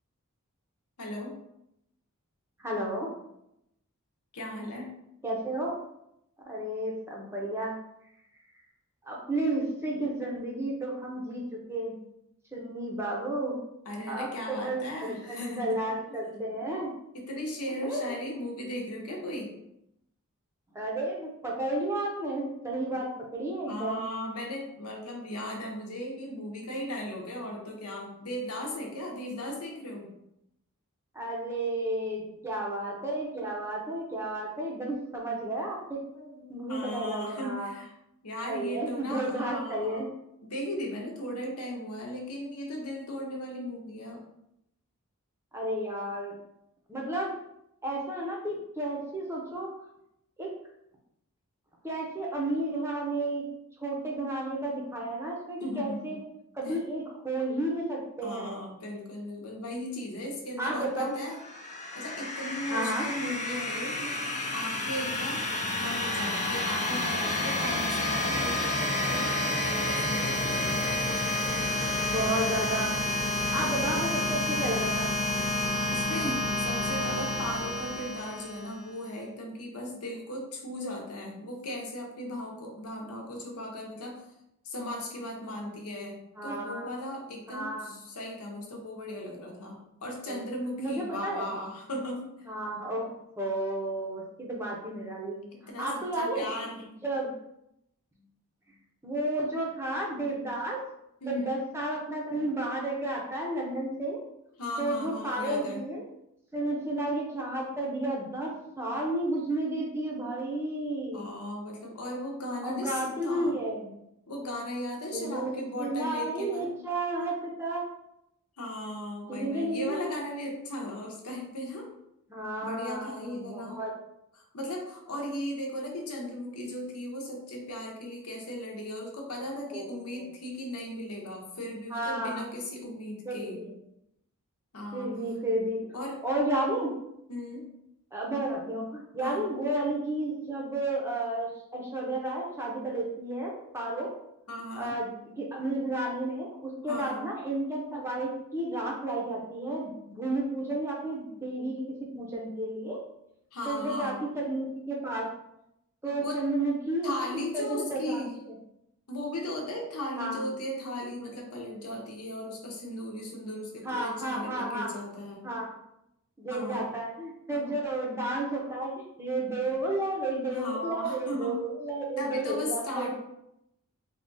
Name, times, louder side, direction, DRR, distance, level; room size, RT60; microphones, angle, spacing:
voice 1, 1.0-1.4 4.3-4.9 9.9-10.1 13.8-15.8 16.3-16.5 17.1-19.6 22.9-23.0 23.7-30.1 36.1-37.9 38.2-40.0 40.4-44.2 55.6-56.2 56.7-56.8 58.2-61.4 61.9-64.2 64.5-65.4 65.7-70.9 75.9-84.2 84.6-92.3 95.7-96.9 101.2-101.6 104.6-105.8 111.1-113.6 114.3-116.8 118.6-121.9 122.6-123.8 124.5-133.6 134.7-135.1 135.9-136.2 137.3-137.7 139.2-139.5 144.5-145.0 146.8-147.2 153.5-154.2 156.1-156.4 157.0-158.3 159.1-165.5 166.5-166.9 167.5-167.8 170.5-171.6 172.2-173.1, left 1 dB, 85° left, 1 dB, 0.9 m, -37 dB
voice 2, 2.6-3.1 5.2-5.8 6.5-7.8 9.1-12.0 12.5-13.6 14.1-16.9 17.8-18.1 20.7-24.0 31.1-36.0 36.5-37.8 38.5-40.1 45.5-46.3 46.9-47.4 47.8-49.8 50.4-50.5 51.8-53.5 53.8-56.2 56.5-58.6 60.6-61.2 62.7-63.0 72.0-73.0 73.5-75.1 86.4-86.9 87.5-87.9 90.3-90.4 90.8-91.5 92.5-95.4 95.8-96.5 97.0-97.4 99.0-100.8 101.2-104.2 104.8-106.0 106.5-111.3 112.6-113.9 115.1-117.8 119.3-120.1 122.3-123.9 129.7-130.3 131.9-132.4 133.2-133.7 134.9-135.9 136.2-136.9 138.1-144.1 144.8-145.1 145.4-151.8 152.1-153.0 153.7-155.3 156.0-157.1 157.5-158.6 160.2-160.4 163.8-164.9 165.4-165.7 166.4-173.1, right 1 dB, 10° right, -2 dB, 0.7 m, -32 dB
sound 1, 61.3-78.9, left 2 dB, 30° left, 0.4 m, -30 dB
3.5 x 2.3 x 3.9 m, 0.80 s
head